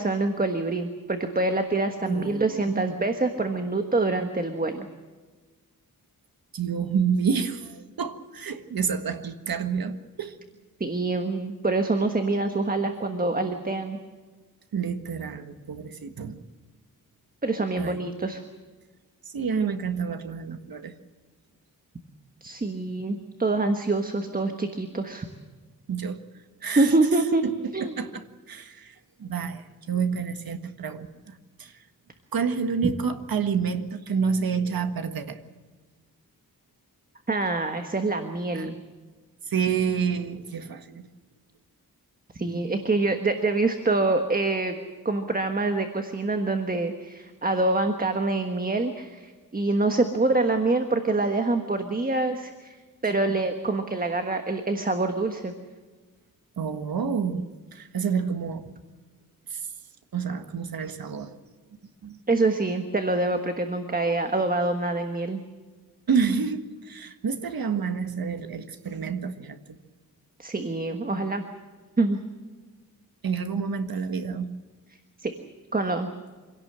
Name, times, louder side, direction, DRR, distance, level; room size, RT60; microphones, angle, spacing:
voice 1, 0.0-4.9 10.8-14.0 17.4-18.4 22.4-25.3 26.8-28.0 32.8-32.9 37.3-38.8 42.3-44.8 45.0-52.8 53.0-55.5 62.3-65.4 70.4-71.4 72.0-72.2 75.2-75.3 75.7-76.1, right 2 dB, 25° right, 6 dB, 1.4 m, -25 dB
voice 2, 2.1-2.8 6.5-10.4 14.7-16.4 17.8-18.0 19.3-20.9 25.9-26.2 26.6-26.9 27.8-28.9 29.2-31.7 32.3-35.4 38.5-38.7 39.5-41.1 56.6-58.6 59.5-59.6 60.1-61.4 62.0-62.2 66.1-69.6 73.2-74.6, right 6 dB, 75° right, 8 dB, 1.7 m, -29 dB
26.0 x 17.5 x 7.6 m, 1.4 s
wide cardioid pair, 150°, 36 cm